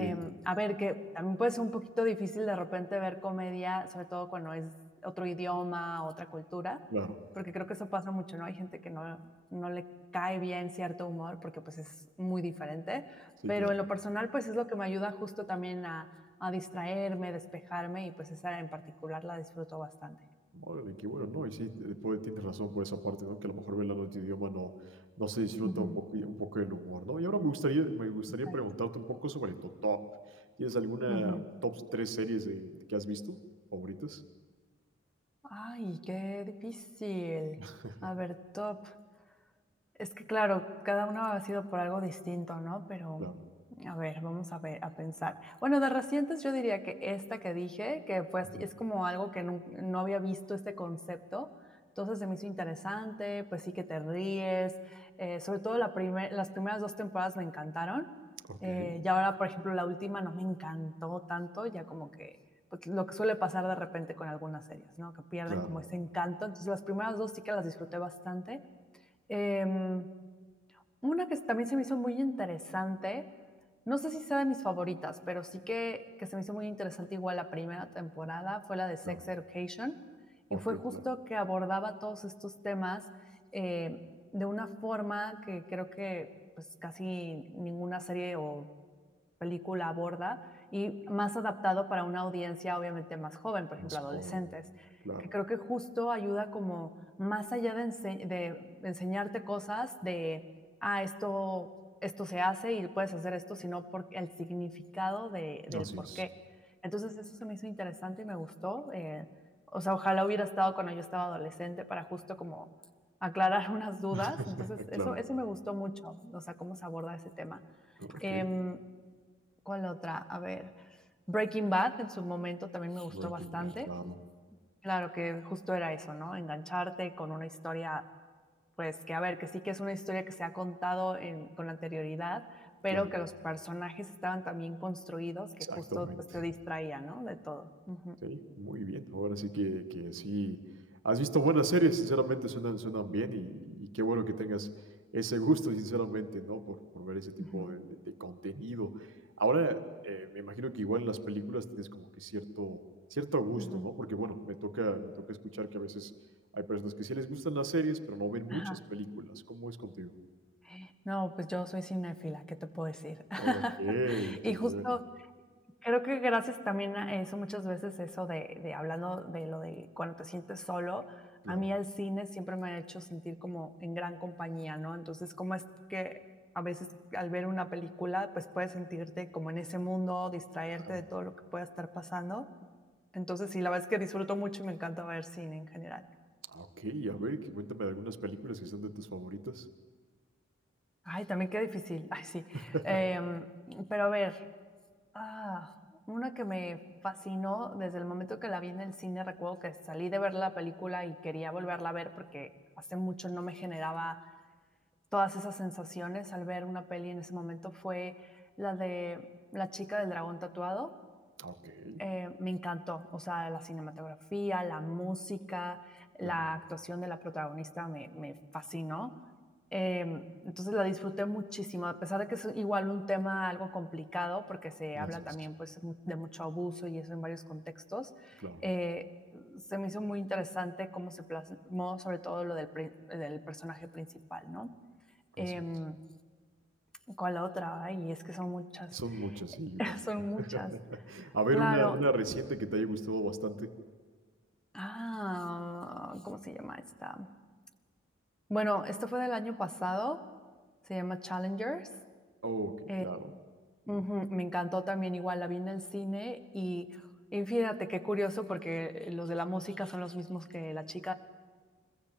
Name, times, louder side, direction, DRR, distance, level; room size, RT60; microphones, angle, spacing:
voice 1, 0.0-4.7 5.0-6.8 7.4-9.8 10.1-11.9 12.2-16.1 16.4-20.1 25.6-26.0 28.5-28.6 31.1-31.4 35.4-37.6 38.0-38.9 40.0-43.3 43.8-51.5 52.0-58.1 58.6-62.4 62.8-68.6 69.3-70.1 71.0-73.2 73.9-80.0 80.5-83.0 83.5-84.0 84.3-86.3 86.8-88.7 89.4-90.4 90.7-94.9 95.3-96.9 97.2-100.4 100.8-101.7 102.0-105.9 106.2-106.3 106.8-109.3 109.7-112.6 113.2-117.6 118.1-118.8 119.6-120.7 121.3-123.9 124.8-128.0 128.8-135.5 135.9-136.1 136.3-138.2 147.4-147.8 153.6-153.8 158.5-158.8 160.6-163.8 164.1-165.0 165.8-171.2 171.5-175.6 175.9-176.2 176.5-182.4 183.1-186.0 191.0-194.4 195.1-195.7 196.1-202.5 202.9-204.2 205.1-208.1 208.6-209.3 209.5-210.9 212.0-219.1 219.7-227.6 227.9-229.0 229.3-234.7 235.4-236.0 237.1-238.9 239.8-240.7 241.5-241.9 244.7-247.3 248.5-250.2 250.9-251.9 252.9-253.0 253.9-257.0 257.3-261.1, equal, 5° left, 10 dB, 1.5 m, -36 dB
voice 2, 20.5-30.1 30.6-33.4 33.7-34.2 37.6-38.1 43.2-43.4 48.6-48.7 58.5-58.9 65.5-65.7 79.1-79.2 80.5-81.0 93.8-94.4 95.0-95.3 105.7-106.2 114.1-115.2 118.0-118.5 123.1-124.2 132.9-133.1 135.6-136.2 138.2-140.7 141.0-144.7 145.1-149.1 149.4-152.8 153.1-156.1 156.5-160.1 163.4-164.8 171.4-171.7 180.7-181.1 186.5-189.7 192.5-192.9 211.4-212.0 216.2-216.4 225.0-225.4 228.4-228.6 235.4-235.5 238.9-239.9 240.4-243.7 252.4-253.3, right 2 dB, 80° right, 10 dB, 1.7 m, -34 dB
26.0 x 21.0 x 9.1 m, 1.5 s
head